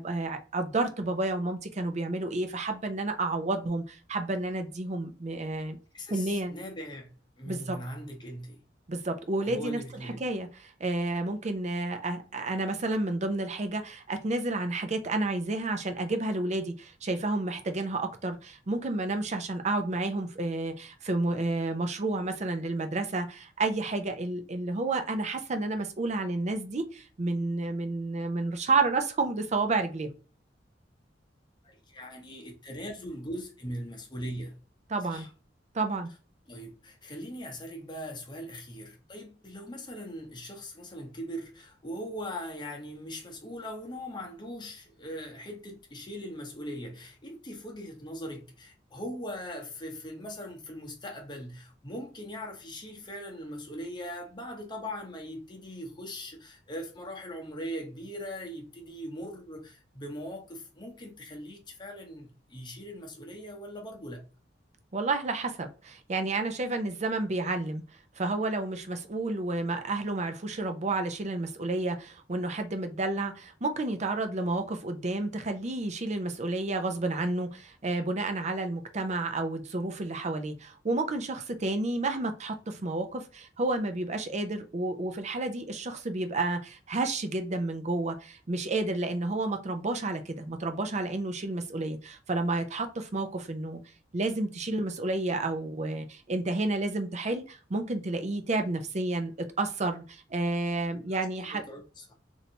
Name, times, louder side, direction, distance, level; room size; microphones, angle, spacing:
voice 1, 0.0-5.8 6.1-6.5 7.4-7.8 8.9-9.8 10.2-30.1 34.9-35.3 35.7-36.1 64.9-67.8 68.2-93.8 94.1-101.6, right 2 dB, 40° right, 0.5 m, -30 dB
voice 2, 5.9-8.6 9.4-10.2 31.6-34.6 35.1-35.3 36.5-64.2 101.1-101.2 101.5-102.1, equal, 25° left, 0.8 m, -40 dB
3.2 x 2.7 x 2.8 m
head